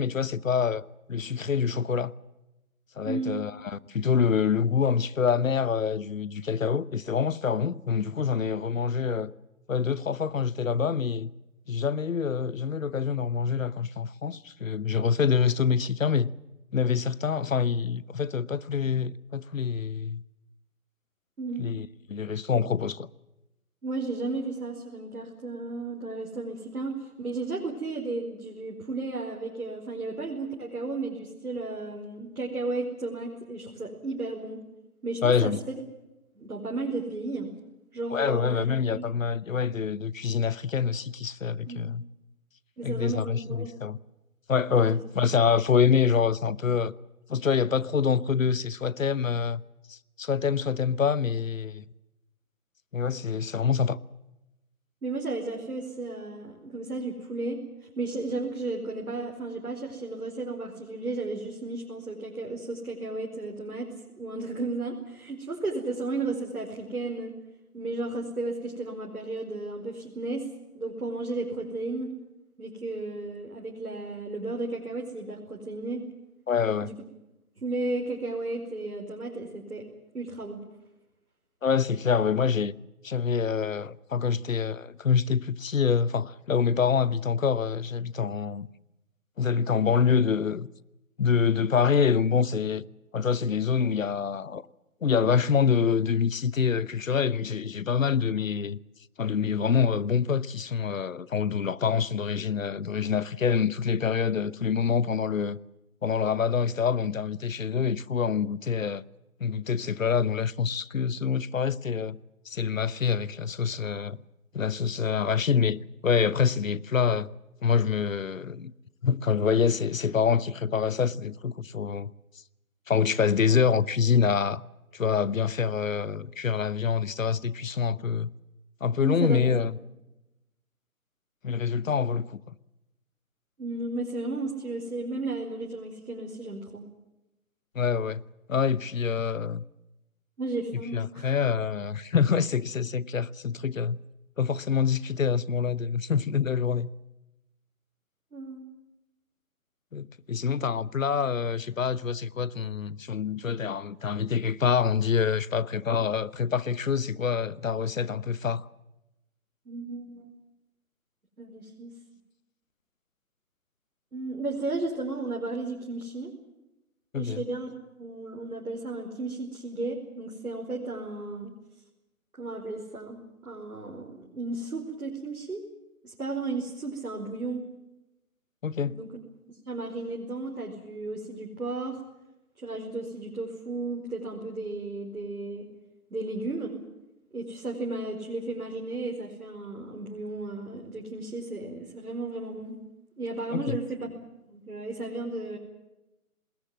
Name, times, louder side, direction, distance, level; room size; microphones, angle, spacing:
voice 1, 0.0-2.1 3.0-9.3 9.7-11.3 11.7-16.3 16.7-20.2 21.6-23.1 35.2-35.6 38.1-42.0 42.8-44.0 44.5-46.9 47.3-49.6 49.9-51.8 52.9-54.0 76.5-76.9 81.6-82.7 83.0-88.7 89.4-90.7 91.2-92.8 93.1-94.6 95.0-98.8 99.2-105.6 106.0-109.0 109.4-112.2 112.5-114.2 114.5-117.3 117.6-118.7 119.0-122.1 122.9-124.6 124.9-128.3 128.8-129.8 131.4-132.4 137.7-138.2 138.5-139.6 140.9-144.0 144.4-146.9 149.9-158.6 167.1-167.4 178.6-179.0 193.5-193.8, left 6 dB, 65° left, 1.0 m, -26 dB
voice 2, 3.0-3.4 21.4-21.7 23.8-34.6 35.0-35.8 36.3-37.6 37.9-38.7 39.0-39.1 41.7-41.8 42.8-43.7 44.9-45.0 55.0-67.4 67.7-70.5 70.7-72.1 72.6-76.1 76.8-76.9 77.6-79.8 80.1-80.7 129.0-129.6 133.6-136.8 140.4-141.3 148.3-148.6 159.6-160.4 161.4-161.9 164.1-166.3 167.1-171.5 172.4-175.7 176.0-177.7 178.8-179.1 179.6-182.0 182.6-185.7 186.1-186.8 187.3-192.8 193.2-194.1 194.5-195.6, right 2 dB, 85° right, 4.9 m, -34 dB
25.5 x 20.5 x 7.4 m
figure-of-eight pair, 155°, 43 cm